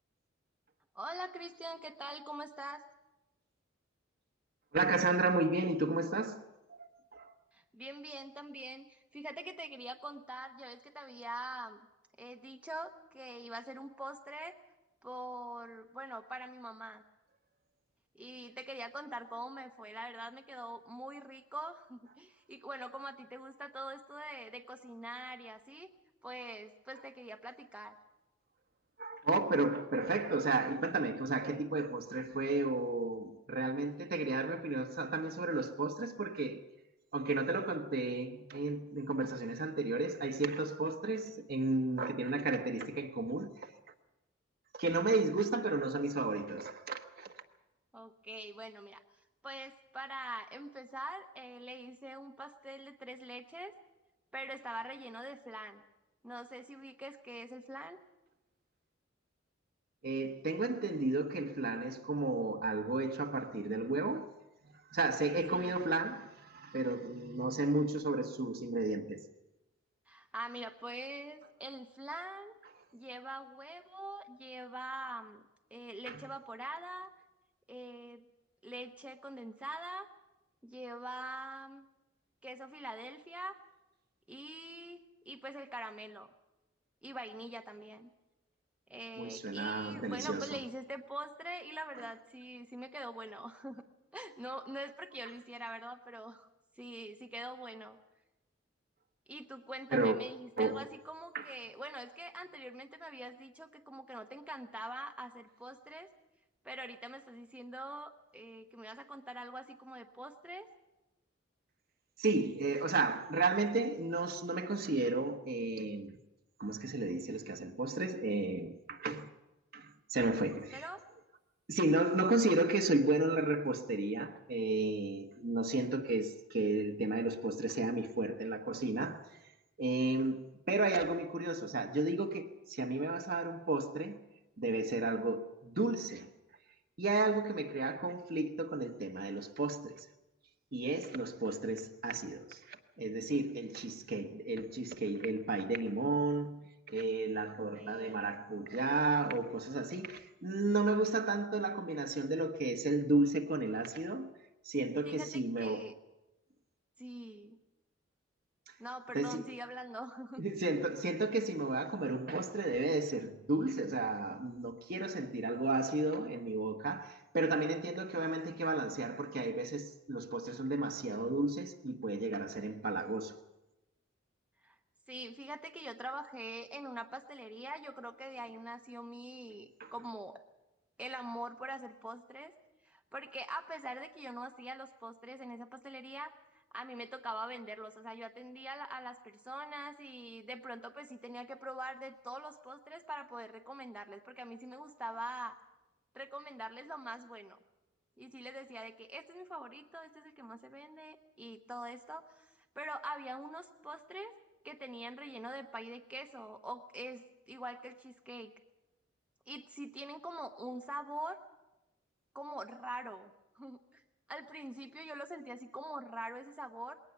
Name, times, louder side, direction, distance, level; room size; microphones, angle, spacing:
voice 1, 0.9-2.8 7.5-11.8 12.2-14.6 15.0-17.0 18.2-25.9 26.2-27.9 47.9-49.0 49.4-53.7 54.3-55.8 56.2-58.0 65.5-65.8 70.1-72.5 72.9-75.4 75.7-77.1 77.7-78.3 78.6-80.1 80.6-81.8 82.4-83.6 84.3-86.3 87.0-88.1 88.9-93.8 94.1-96.5 96.8-98.0 99.3-106.1 106.6-110.7 120.7-121.0 147.7-148.3 155.0-155.9 157.0-157.6 158.8-160.4 174.6-174.8 175.1-180.4 181.0-182.5 182.8-195.6 196.1-197.6 198.2-202.5 202.8-204.3 204.6-208.5 209.5-211.4 212.3-213.3 213.5-214.0 214.3-216.9, right 1 dB, 5° right, 1.0 m, -44 dB
voice 2, 4.7-6.4 6.7-7.3 29.0-36.6 37.1-43.7 44.7-47.3 60.0-64.3 64.9-69.2 76.1-76.2 89.2-90.6 99.9-100.2 100.6-100.8 101.3-101.5 112.2-116.2 116.6-119.3 119.7-120.9 121.7-129.2 129.8-134.2 134.6-136.3 137.0-140.1 140.7-154.3 154.6-155.9 159.1-159.4 160.4-173.4 179.8-179.9, right 2 dB, 55° right, 1.2 m, -33 dB
21.0 x 18.0 x 7.0 m
head